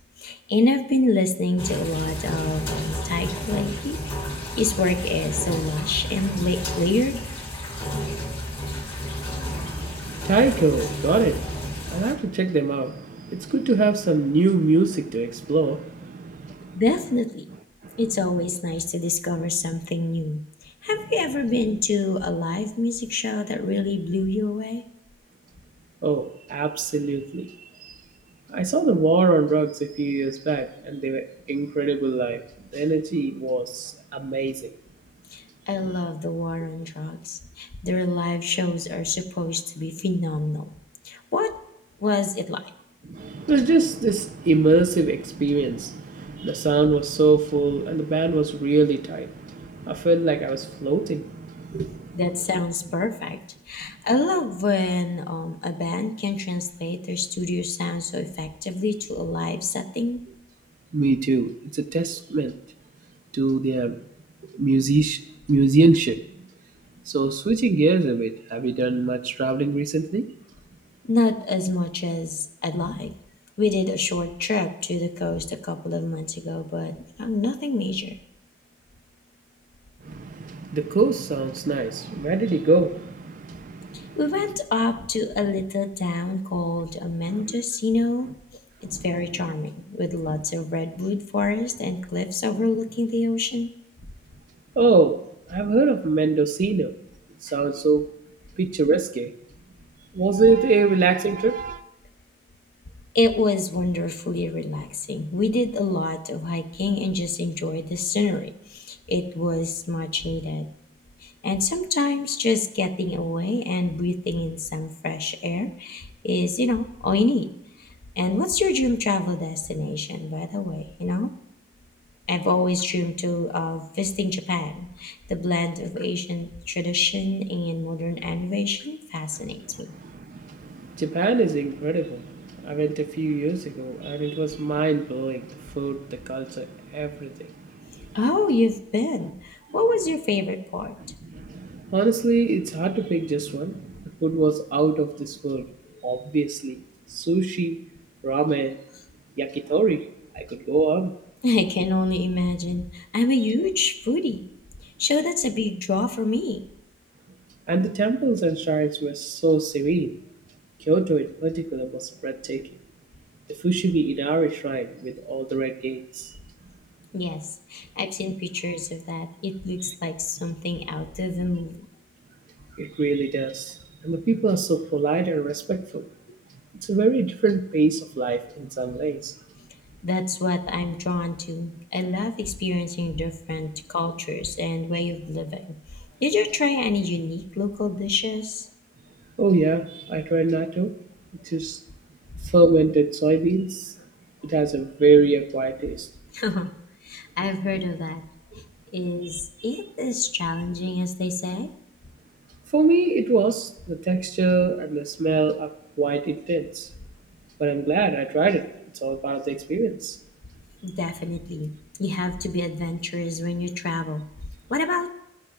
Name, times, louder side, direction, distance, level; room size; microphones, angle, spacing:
voice 1, 0.2-4.0 4.6-7.2 16.8-17.4 18.0-20.4 20.8-24.8 35.3-40.7 41.1-41.5 42.0-42.6 52.2-53.4 53.7-60.2 71.1-73.1 73.6-78.1 84.2-88.3 89.0-93.7 103.1-110.7 111.2-117.5 118.2-121.3 122.3-129.9 138.1-141.0 151.4-154.4 155.0-156.6 167.1-167.4 167.7-171.8 180.0-185.6 186.2-188.7 196.3-196.7 197.0-198.2 198.9-199.3 199.6-201.7 210.8-211.7 212.0-214.2 214.7-215.1, left 2 dB, 55° left, 0.6 m, -26 dB
sound 1, 1.6-12.1, equal, 30° left, 1.8 m, -31 dB
voice 2, 9.5-16.8 17.8-18.0 26.0-28.0 28.5-32.4 32.7-34.7 43.1-52.2 60.9-62.6 63.3-64.0 64.5-65.2 65.5-66.5 67.1-70.3 80.0-84.2 87.3-87.6 88.9-89.1 94.8-96.9 97.4-98.1 98.6-99.3 100.1-101.8 129.4-138.2 141.2-145.6 146.0-146.8 147.1-147.8 148.2-148.8 149.4-150.1 150.3-151.1 157.7-160.2 160.8-162.6 163.5-166.3 169.8-169.9 172.7-173.8 174.0-176.1 176.8-179.3 189.4-190.9 191.4-191.8 192.4-193.9 194.4-196.1 198.5-198.6 199.3-199.4 202.7-205.7 206.0-206.9 207.6-208.7 209.0-210.2, right 3 dB, 50° right, 0.4 m, -23 dB
15.0 x 14.0 x 2.3 m
head